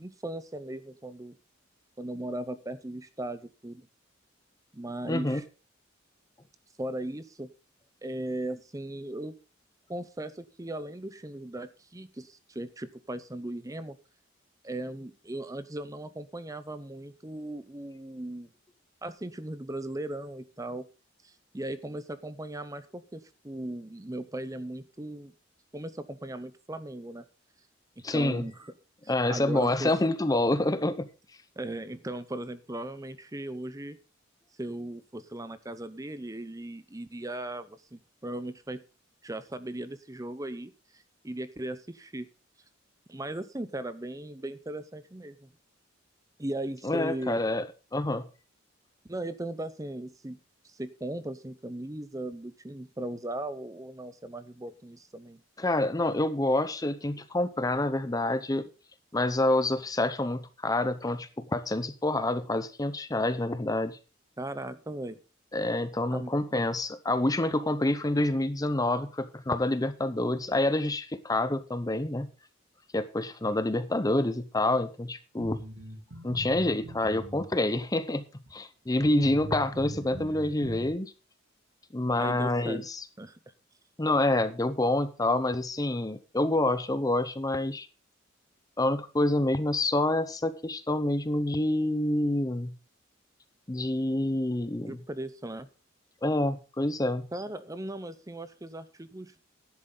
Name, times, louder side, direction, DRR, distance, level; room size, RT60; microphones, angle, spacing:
voice 1, 0.0-1.4 2.0-3.9 4.7-5.4 6.8-7.5 8.0-9.3 9.9-14.0 14.6-18.5 19.0-20.9 21.2-25.3 25.7-27.3 28.0-28.7 29.0-29.9 31.6-34.0 34.6-38.8 39.2-42.3 43.1-45.5 46.4-47.4 49.1-50.4 50.6-55.4 64.4-65.2 66.1-66.3 82.2-82.9 83.2-83.4 94.9-95.7 97.3-99.3, right 1 dB, 15° right, 13 dB, 0.7 m, -38 dB
voice 2, 5.1-5.4 28.0-28.4 29.1-31.1 46.8-47.6 47.9-48.3 55.6-58.7 59.1-64.0 65.5-72.3 72.9-75.6 76.2-78.2 78.5-81.1 81.9-83.0 84.0-87.9 88.8-92.7 93.7-95.0 96.2-97.3, left 2 dB, 20° left, 12 dB, 0.6 m, -27 dB
sound 1, 75.4-77.5 77.7-77.8 78.5-78.6 79.0-80.9, equal, 80° right, 3.3 m, -41 dB
11.5 x 10.5 x 3.9 m, 0.33 s
head